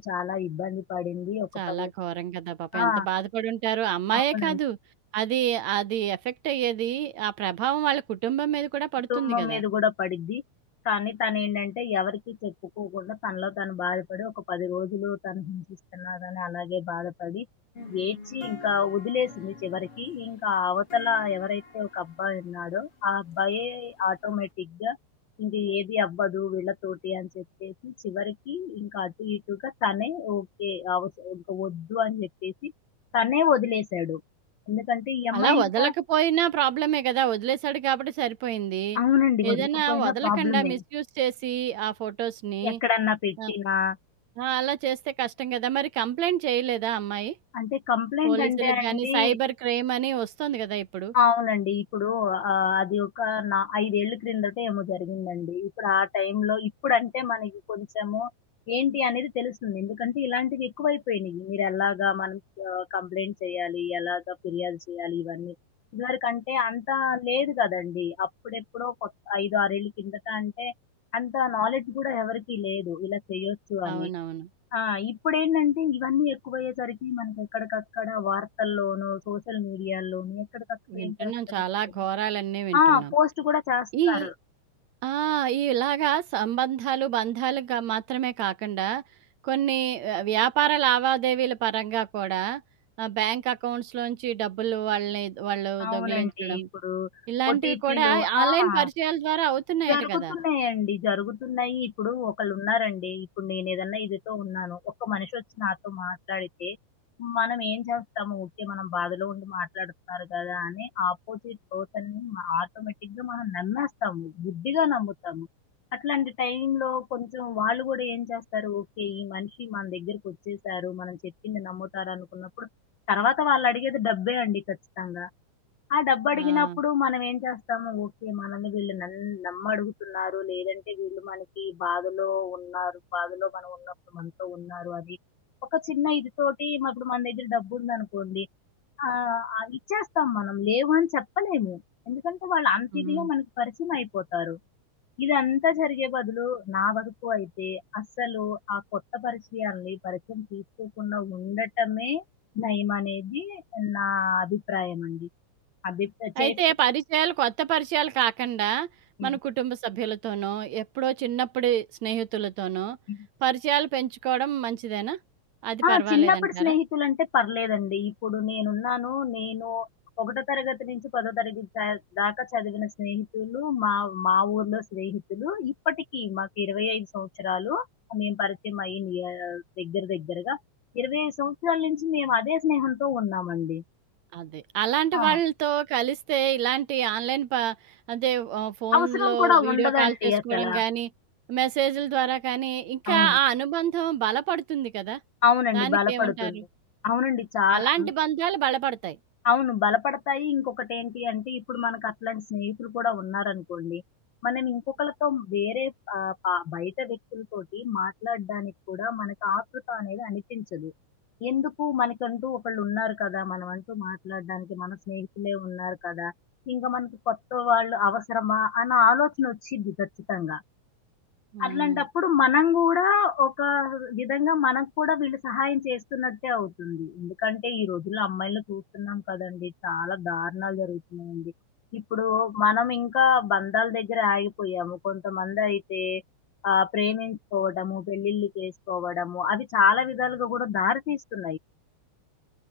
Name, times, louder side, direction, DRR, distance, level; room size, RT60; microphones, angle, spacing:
voice 1, 0.0-1.9 2.7-3.1 4.1-4.6 9.1-10.4 10.8-15.6 15.9-17.5 17.9-25.0 25.4-32.7 33.1-34.2 34.7-35.9 38.9-40.8 42.6-44.0 47.5-49.4 51.1-58.3 58.7-65.5 65.9-70.7 71.1-74.1 74.7-81.6 82.7-84.3 95.8-97.1 97.5-98.9 99.9-106.8 107.2-115.5 115.9-122.7 123.1-125.3 125.9-135.2 135.7-138.5 139.0-144.6 145.2-152.2 152.6-155.3 155.8-156.6 159.2-159.3 163.1-163.2 165.8-169.9 170.2-180.6 180.9-183.8 185.1-185.4 188.9-190.8 193.1-193.4 195.4-196.6 197.0-198.1 199.4-204.0 204.4-210.9 211.4-216.3 216.7-220.6 221.6-231.5 231.9-236.2 236.6-241.6, left 8 dB, 70° left, 1.1 m, -27 dB
voice 2, 1.6-4.8 5.1-9.6 35.3-39.0 39.4-42.8 43.4-43.5 44.4-47.4 48.2-51.1 73.9-74.5 80.9-83.1 83.9-84.3 85.0-89.0 89.4-92.6 93.0-96.7 97.3-100.3 126.4-126.8 142.9-143.3 156.4-158.9 159.2-163.0 163.4-165.2 165.6-166.8 184.3-187.8 188.1-191.1 191.5-195.2 195.7-196.6 197.7-199.2 221.5-222.0, right 11 dB, 70° right, 2.4 m, -27 dB
sound 1, 17.8-24.5, left 3 dB, 45° left, 6.8 m, -46 dB
open air
omnidirectional pair, 3.5 m